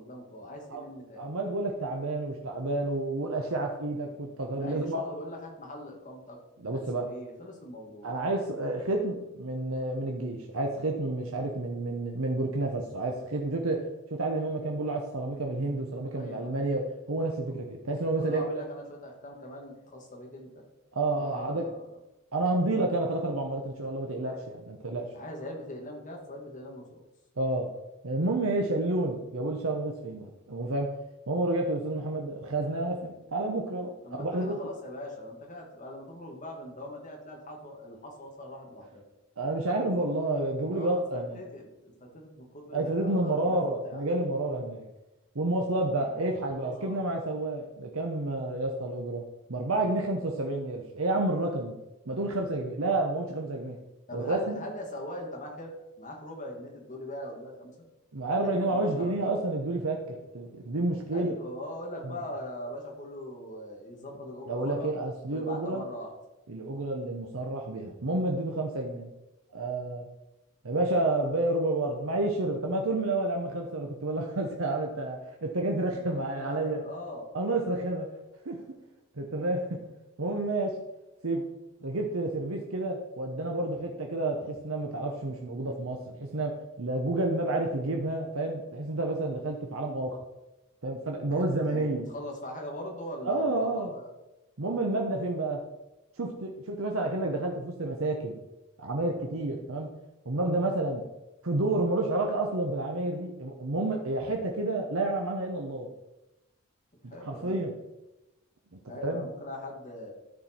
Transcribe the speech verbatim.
هو عايز ايه مني تاني؟ عمال بيقول لك تعبان ومش تعبان والاشعه في ايدك والتقارير عايز لازم شغل، يقول لك هات محل اقامتك ده. بص بس بقى، ايه خلص الموضوع. انا عايز ختم من من الجيش، عايز ختم مش عارف من من من بوركينا فاسو، عايز ختم. شفت شفت عادل امام كان بيقول له عايز سيراميكا من الهند وسيراميكا من المانيا، هو نفس الفكره كده. تحس ان هو مثلا اعمل لك انا شويه اختام كمان خاصه بيك انت. اه حضرتك انا همضي لك انا ثلاث اربع مرات ان شاء الله، ما تقلقش يعني، ما تقلقش. عايز علبه اقلام جاف وعلبه اقلام رصاص. اه المهم ايه، شلون جابوا لي شهر نصف فين هو فاهم. هو رجعت للاستاذ محمد الخزنه قافل على بكره. انا كده خلاص يا باشا، انت كده بعد ما تخرج بقى من الدوامه دي هتلاقي الحصوه اصلا راحت لوحدها. انا مش عارف والله، جابوا لي غلط يعني. اتفتتت اتفتتت من كتر اتفتتت من المراره، انا جالي مراره هناك. والمواصلات بقى ايه الحاج بقى، ركبنا مع سواق ده كام يا اسطى الاجره؟ ب اربعة جنيه خمسة وسبعين قرش. ايه يا عم الرقم؟ ما تقول خمسة جنيه. لا ما قلتش خمسة جنيه. طب هل هل يا سواق انت معاك معاك ربع جنيه تدوا لي بقى ولا خمسة؟ معايا ربع جنيه، معهوش جنيه اصلا ادوا لي فكه، دي المشكله. ايوه اقول لك بقى يا باشا كله يظبط الاجره. اقول لك ايه، اصل دي الاجره الاجره اللي مصرح بيها. المهم اديته خمسة جنيه. آه يا باشا باقي ربع برضه معيش شرب. طب ما تقول من الاول يا عم خمسه، انا كنت بقول لك خمسه يا عم. انت انت جاي ترخم معايا عليا. اه الله يسرخمك. انت فاهم. المهم ماشي سيب. ركبت سيرفيس كده ودانا برضه حته كده تحس انها ما تعرفش مش موجوده في مصر، تحس انها لا جوجل ماب عارف يجيبها، فاهم؟ تحس انت مثلا دخلت في عالم اخر، فاهم؟ فرق مواد زمنيه. تخلص في حاجه برضه ولا؟ اه اه المهم المبنى فين بقى؟ شفت شفت مثلا اكنك دخلت في وسط مساكن، عماير كتير، تمام؟ والمبنى مثلا في دور ملوش علاقه اصلا بالعماير دي. المهم هي حته كده لا يعلم عنها الا الله. حرفيا. انت فاهم؟ ممكن حد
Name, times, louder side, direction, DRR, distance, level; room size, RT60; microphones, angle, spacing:
voice 1, 0.0-1.3 4.5-6.4 6.7-8.1 16.1-16.6 18.2-20.6 21.2-21.8 24.8-27.0 34.0-39.0 40.7-43.6 43.8-44.0 46.0-47.0 54.1-57.8 58.3-59.3 61.1-64.9 65.3-66.1 75.8-77.4 91.3-94.1 107.1-107.6 108.9-110.1, left 1 dB, 35° left, 0 dB, 1.8 m, -41 dB
voice 2, 1.2-5.0 6.6-7.1 8.0-18.5 20.9-21.7 22.3-25.1 27.4-27.7 28.0-30.9 31.3-34.6 39.4-41.4 42.7-44.9 45.3-49.2 49.5-51.8 52.1-53.8 54.1-54.6 58.1-61.3 62.0-62.1 64.5-65.8 66.5-69.1 69.5-70.1 70.6-76.8 77.3-78.1 78.4-78.6 79.2-79.8 80.2-80.8 81.2-81.4 81.8-90.2 90.8-92.1 93.2-93.9 94.6-95.6 96.2-98.4 98.8-99.9 100.3-101.0 101.4-105.9 107.2-107.7 109.0-109.3, right 2 dB, 80° right, 1 dB, 1.0 m, -30 dB
13.0 x 4.5 x 4.4 m, 0.98 s
head